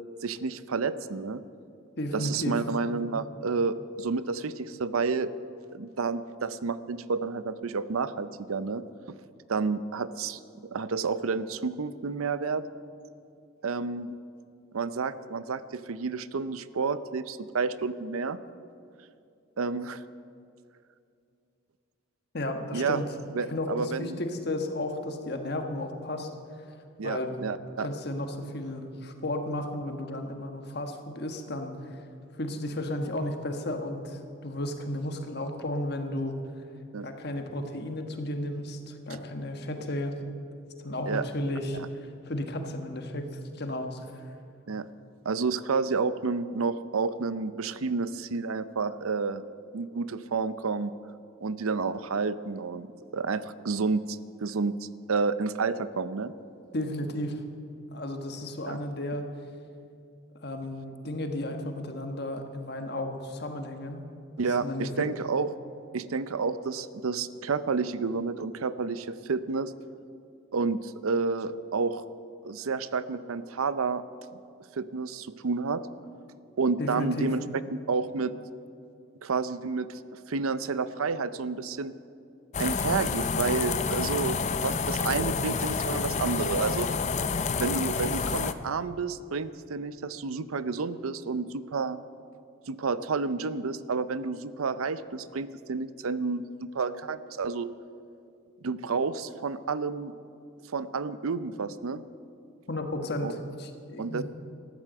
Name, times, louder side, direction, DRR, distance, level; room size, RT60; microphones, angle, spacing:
voice 1, 0.2-1.4 2.1-5.3 5.7-8.8 9.5-12.6 13.6-14.1 14.7-18.4 19.6-20.0 22.7-23.0 23.3-24.2 27.0-27.9 36.9-37.1 41.1-41.3 41.7-41.9 44.7-44.9 45.2-49.4 49.7-50.9 51.4-52.9 53.1-56.3 58.6-58.8 64.4-65.5 65.9-69.7 70.5-72.0 72.4-74.0 74.8-75.9 76.6-77.4 77.7-78.3 79.2-81.9 82.6-86.9 87.6-92.0 92.7-97.7 98.6-100.1 100.7-102.0 103.2-103.3 104.0-104.2, right 4 dB, 85° right, 14 dB, 0.6 m, -30 dB
voice 2, 2.0-2.6 22.3-23.0 23.5-26.7 27.0-27.4 27.8-32.0 32.4-36.3 37.0-40.2 40.8-43.3 43.5-44.3 56.7-57.4 57.9-59.2 60.4-64.0 64.6-65.1 76.8-77.3 102.7-104.2, left 1 dB, 50° left, 5 dB, 1.4 m, -33 dB
sound 1, 82.5-88.5, left 5 dB, 35° left, 0.5 m, -29 dB
14.0 x 11.0 x 7.7 m, 2.5 s
head